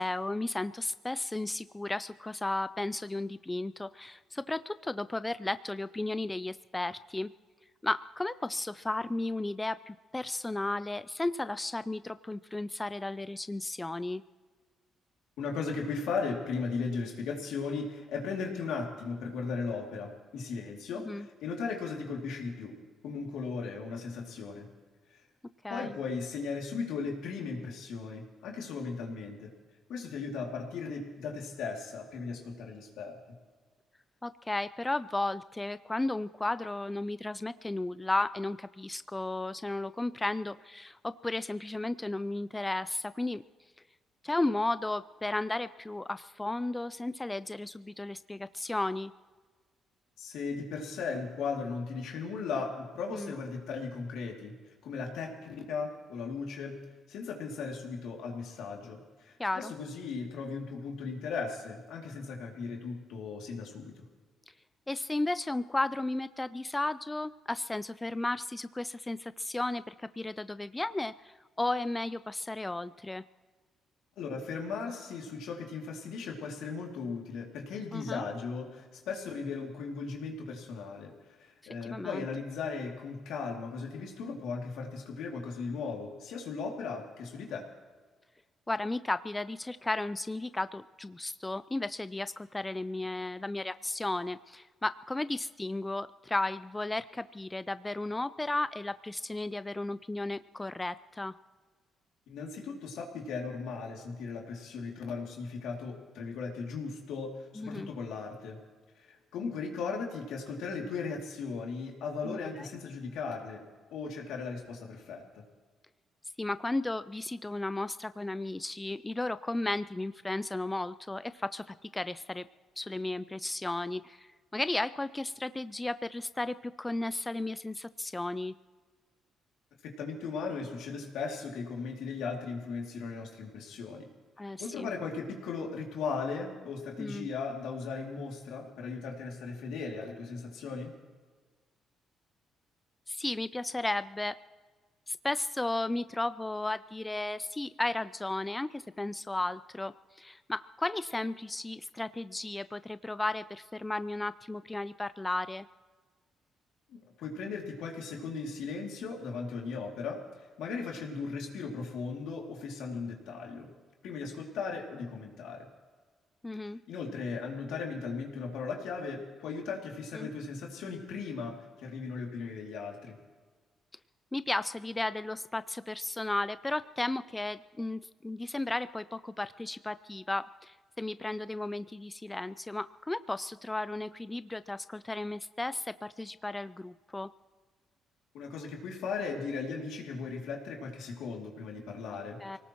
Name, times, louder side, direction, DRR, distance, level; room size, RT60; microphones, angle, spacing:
voice 1, 0.0-7.3 7.8-14.2 21.0-21.3 25.6-26.0 34.2-43.4 44.2-49.1 53.1-53.3 59.4-59.7 64.9-73.2 77.9-78.3 81.8-82.3 88.7-101.3 107.6-107.9 112.2-112.7 116.4-122.5 122.8-128.5 134.4-134.9 137.0-137.3 143.1-144.4 145.1-155.7 166.4-166.8 170.1-170.3 174.3-187.3 192.4-192.6, left 2 dB, 15° left, 14 dB, 0.4 m, -34 dB
voice 2, 15.4-22.8 23.0-24.7 25.7-29.5 29.9-33.4 50.2-54.5 54.8-55.3 55.7-56.8 57.1-64.0 74.2-81.1 81.4-87.6 102.3-108.6 109.0-113.6 113.9-115.4 129.8-134.1 134.6-140.9 156.9-160.2 160.6-163.7 164.0-165.7 166.9-173.2 188.3-192.6, left 5 dB, 85° left, 0 dB, 2.6 m, -37 dB
24.5 x 18.5 x 3.1 m, 1.4 s
cardioid pair, 90°, 0 cm